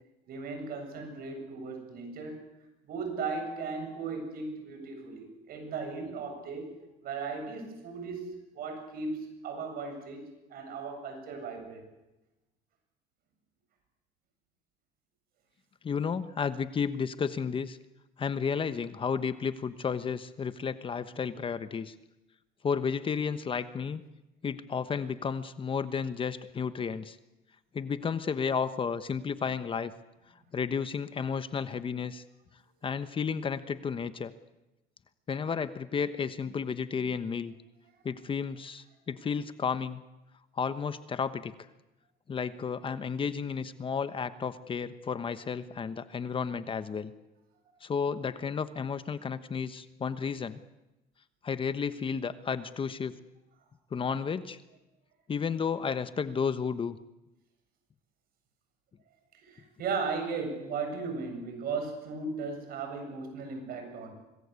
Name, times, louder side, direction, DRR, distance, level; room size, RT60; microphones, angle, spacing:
voice 1, 0.3-2.4 2.9-6.7 7.0-8.3 8.5-10.2 10.5-11.9 21.1-21.5 59.4-64.1, right 4 dB, 60° right, 5 dB, 7.8 m, -36 dB
voice 2, 15.8-17.8 18.2-21.9 22.6-24.0 24.4-27.2 27.7-29.9 30.5-32.2 32.8-34.3 35.3-37.5 38.0-40.0 40.6-41.5 42.3-47.1 47.8-50.6 51.4-53.1 53.9-54.6 55.3-57.0, left 6 dB, 30° left, 12 dB, 1.1 m, -32 dB
25.5 x 20.0 x 8.3 m, 0.99 s
cardioid pair, 115°, 17 cm